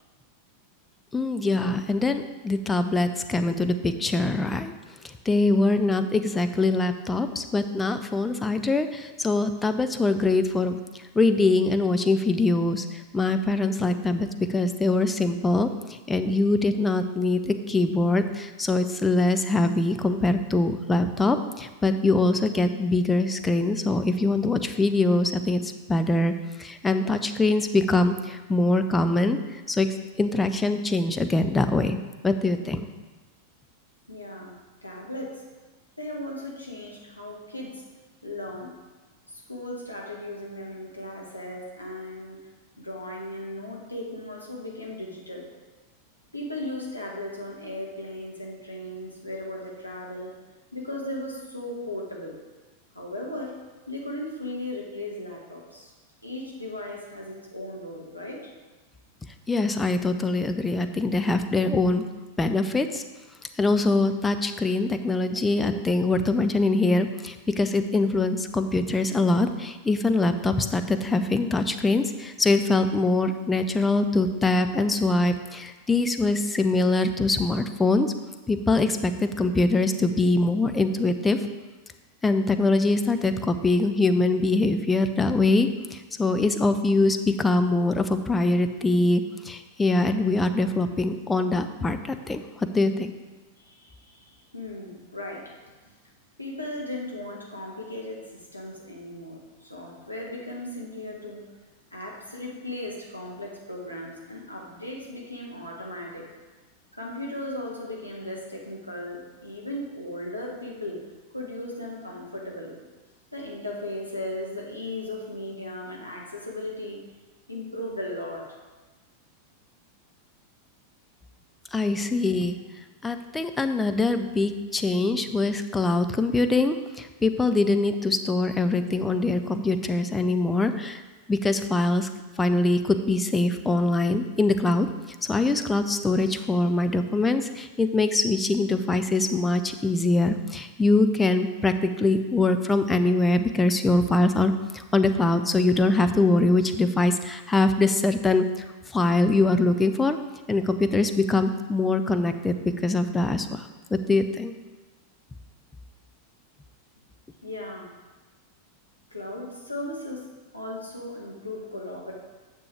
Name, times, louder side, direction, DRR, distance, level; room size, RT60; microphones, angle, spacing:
voice 1, 1.1-4.7 5.0-10.8 11.1-29.4 29.7-32.0 32.2-32.9 59.5-62.1 62.4-63.0 63.6-78.1 78.5-81.4 82.2-93.1 121.7-122.6 123.0-131.0 131.3-132.1 132.4-134.9 135.3-148.6 148.9-150.2 150.5-154.5, left 2 dB, 10° left, 7 dB, 0.6 m, -23 dB
voice 2, 34.1-34.6 34.8-35.4 36.0-37.8 38.2-38.7 39.3-42.4 42.8-45.5 46.3-50.3 50.7-52.4 52.9-53.6 53.9-55.9 56.2-58.5 93.6-95.5 95.9-96.0 96.4-101.4 101.9-106.3 106.9-111.0 111.3-112.8 113.3-117.0 117.5-118.5 157.4-157.9 159.1-160.3 160.5-162.1, left 1 dB, 90° left, -2 dB, 1.5 m, -36 dB
9.2 x 6.9 x 3.4 m, 1.2 s
figure-of-eight pair, 90°, 0 cm